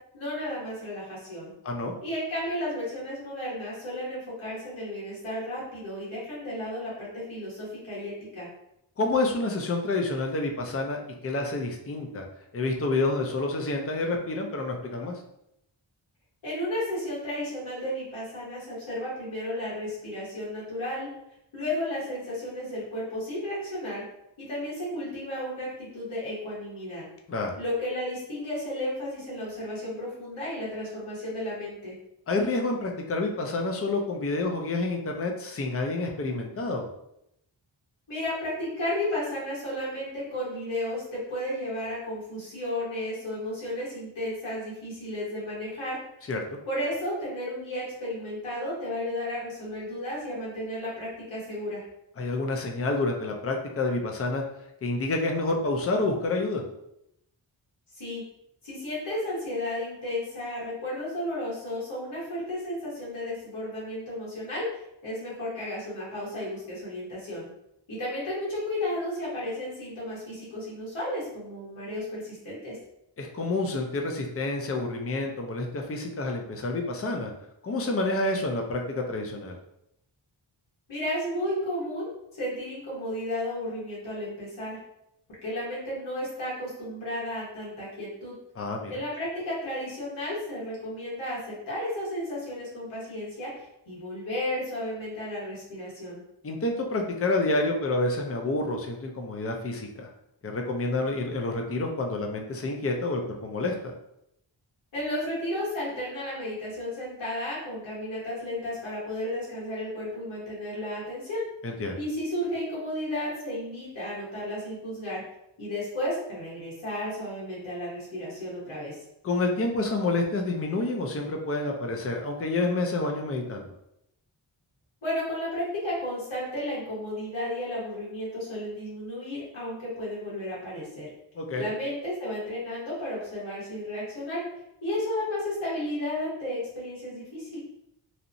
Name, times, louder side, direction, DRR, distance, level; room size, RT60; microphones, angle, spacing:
voice 1, 0.1-1.5 2.0-8.5 16.4-21.1 21.5-24.0 24.4-27.1 27.6-31.9 38.1-46.3 46.7-51.8 57.9-58.2 58.6-67.5 67.9-72.8 80.9-84.8 85.4-88.3 88.9-96.2 104.9-111.4 111.9-115.2 115.6-119.0 125.0-131.1 131.6-134.4 134.8-137.6, left 1 dB, 90° left, -7 dB, 1.2 m, -33 dB
voice 2, 9.0-12.2 12.5-15.2 27.3-27.5 32.3-36.9 46.3-46.6 52.2-54.4 54.8-56.6 73.2-77.3 77.6-79.6 88.6-88.9 96.4-100.1 100.4-103.7 111.6-112.0 119.2-123.7 131.4-131.7, left 2 dB, 30° left, 2 dB, 0.4 m, -28 dB
2.8 x 2.0 x 2.5 m, 0.80 s
wide cardioid pair, 70°, 47 cm